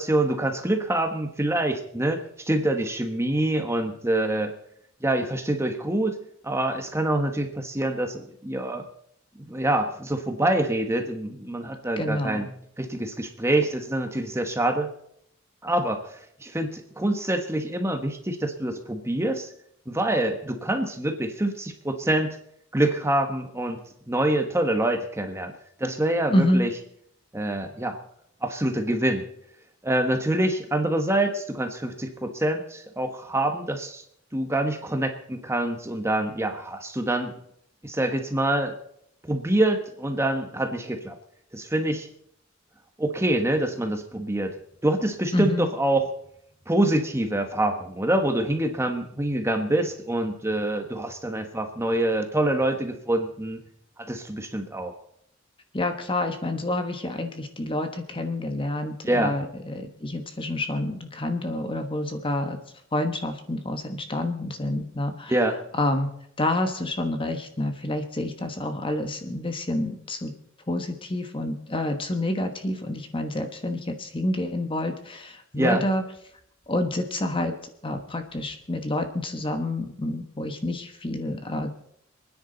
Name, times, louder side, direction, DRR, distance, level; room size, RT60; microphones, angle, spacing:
voice 1, 0.0-4.5 5.0-8.8 9.5-12.5 12.8-14.9 15.6-16.1 16.4-19.5 19.9-22.4 22.7-25.5 25.8-26.7 27.3-28.0 28.4-29.3 29.8-34.0 34.3-37.4 37.8-38.7 39.2-41.1 41.5-42.1 43.0-44.6 44.8-46.0 46.7-53.6 54.0-54.9 59.0-59.4 65.3-65.6 75.5-75.8, right 1 dB, 15° right, 5 dB, 1.2 m, -26 dB
voice 2, 12.0-12.5 26.3-26.6 45.3-45.7 55.7-62.6 62.9-65.3 65.7-66.1 66.4-70.3 70.7-76.0 76.7-77.5 77.8-81.7, left 1 dB, 25° left, 6 dB, 1.2 m, -28 dB
27.0 x 9.9 x 3.9 m, 0.72 s
head